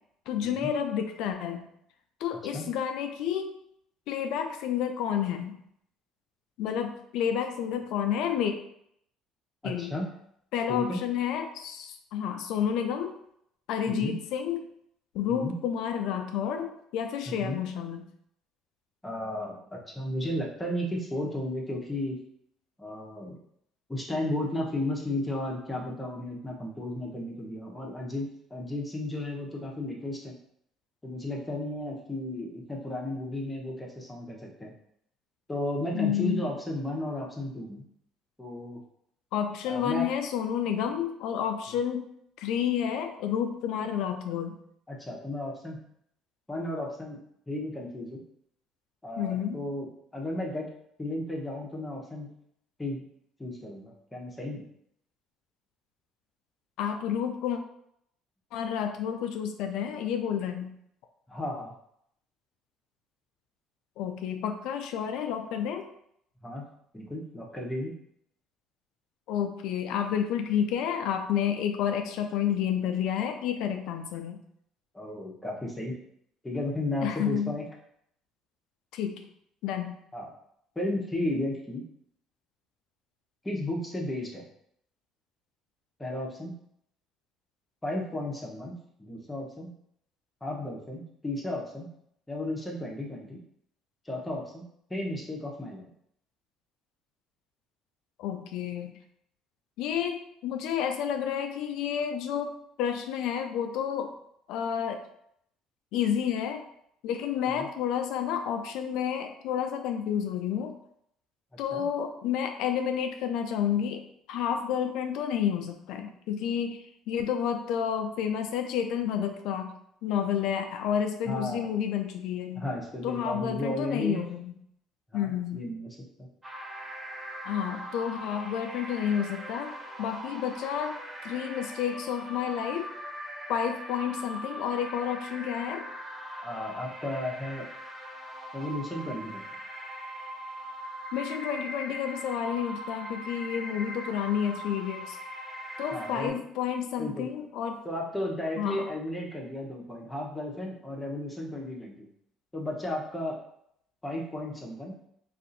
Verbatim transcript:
तुझमें रब दिखता है। तो अच्छा। इस गाने की प्लेबैक सिंगर कौन है? मतलब प्लेबैक सिंगर कौन है मेल? अच्छा। पहला ठीक है। ऑप्शन है, हाँ, सोनू निगम, हम्म। अरिजीत सिंह, हम्म। रूप कुमार राठौड़, या फिर श्रेया हम्म। घोषाल। आ, अच्छा, मुझे लगता नहीं कि फोर्थ होंगे, क्योंकि आ, उस टाइम वो इतना फेमस नहीं थे, और क्या पता उन्हें इतना कंपोज ना करने को दिया। और अरिजीत अरिजीत सिंह जो है वो तो काफी लेटेस्ट है, तो मुझे लगता नहीं है कि इतने पुराने मूवी में वो कैसे सॉन्ग कर सकते हैं। तो मैं कंफ्यूज हूँ ऑप्शन वन और ऑप्शन टू में। तो ऑप्शन आ, वन मैं है सोनू निगम और ऑप्शन थ्री है रूप कुमार राठौड़। अच्छा, तो मैं ऑप्शन वन और ऑप्शन थ्री में कंफ्यूज हूँ। आ, हम्म। तो अगर मैं गट फीलिंग पे जाऊं तो मैं ऑप्शन थ्री चूज करूंगा। क्या मैं सही हूँ? आप रूप कुमार राठौड़ को चूज कर रहे हैं, ये बोल रहे हैं? हाँ हाँ। ओके, पक्का श्योर है, लॉक कर दें? हाँ, बिल्कुल लॉक कर दीजिए। ओके, आप बिल्कुल ठीक है, आपने एक और एक्स्ट्रा पॉइंट गेन कर लिया है, ये करेक्ट आंसर है। और काफी सही। ठीक है, तो फिर मैं आपसे पूछता हूँ एक। ठीक, डन। हाँ, फिल्म थ्री इडियट की किस बुक से बेस्ड है? पहला ऑप्शन फाइव पॉइंट समवन, दूसरा ऑप्शन हाफ गर्लफ्रेंड, तीसरा ऑप्शन रेवोल्यूशन ट्वेंटी ट्वेंटी, चौथा option hey mistake of my life. Okay, ये मुझे ऐसा लग रहा है कि ये जो प्रश्न है वो तो इजी है, लेकिन मैं हम्म। थोड़ा सा ना ऑप्शन में थोड़ा सा कंफ्यूज हो रही हूँ। अच्छा। तो मैं एलिमिनेट करना चाहूंगी। हाफ गर्लफ्रेंड तो नहीं हो सकता है, क्योंकि ये तो बहुत फेमस है, चेतन भगत का नॉवल है और इस पे दूसरी हाँ मूवी बन चुकी है। हाँ, इस पे तो तो एक और हाफ मूवी गर्लफ्रेंड तो ऑलरेडी नहीं है। होगी। हाँ, ये हम्म। नहीं हो सकता। हाँ, तो हाफ गर्लफ्रेंड तो नहीं हो सकता। बाकी बचा three mistakes of my life, five point something, और एक और ऑप्शन क्या है? आ, आपका है revolution twenty twenty. Mission twenty twenty का भी सवाल नहीं उठता, क्योंकि ये मूवी तो पुरानी है, थ्री इडियट्स। तो हाँ वो, फाइव पॉइंट बिल्कुल। समथिंग और, तो आप तो डायरेक्टली हाँ, एलिमिनेट कर दिया दो पॉइंट, हाफ गर्लफ्रेंड और रेवोल्यूशन ट्वेंटी ट्वेंटी। तो बच्चा आपका फाइव पॉइंट समवन,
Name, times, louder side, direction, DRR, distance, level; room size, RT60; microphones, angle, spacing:
voice 1, 0.3-1.7 2.2-3.5 4.1-5.6 6.6-8.5 9.6-10.0 10.5-13.2 13.7-14.7 15.1-18.1 35.9-36.5 39.3-42.1 42.4-44.6 49.2-49.6 56.8-57.6 58.5-60.7 64.0-65.9 69.3-74.4 77.0-77.6 78.9-79.2 79.6-80.0 98.2-98.9 99.8-104.1 104.5-105.0 105.9-106.6 107.0-110.7 111.6-114.0 114.3-116.8 117.1-119.7 120.0-122.7 123.0-124.6 125.1-125.7 127.4-131.0 131.2-132.9 133.5-135.8 141.1-145.2 145.8-147.8 148.6-148.9, left 8 dB, 75° left, 6 dB, 0.3 m, -30 dB
voice 2, 9.6-10.1 10.7-11.0 13.9-14.1 15.3-15.5 17.3-17.6 19.0-22.2 22.8-23.4 23.9-30.3 31.0-34.7 35.5-37.8 38.4-38.8 39.7-40.1 44.9-45.8 46.5-47.2 47.5-48.2 49.0-49.9 50.1-50.7 51.0-52.3 52.8-53.0 53.4-54.6 61.3-61.7 66.4-66.6 66.9-67.9 74.9-75.9 76.4-77.6 80.1-80.3 80.8-81.8 83.4-84.4 86.0-86.5 87.8-89.7 90.4-91.9 92.3-93.4 94.0-95.9 107.5-107.7 111.7-111.8 121.3-121.7 122.6-124.2 125.1-125.9 126.2-126.3 136.4-137.7 138.5-139.5 145.9-146.4 147.0-147.3 147.8-152.1 152.5-153.4 154.0-155.0, left 1 dB, 15° left, -2 dB, 0.9 m, -34 dB
sound 1, 126.4-146.3, equal, 15° right, 0.8 m, -41 dB
2.7 x 2.5 x 3.9 m, 0.71 s
supercardioid pair, 80°, 0 cm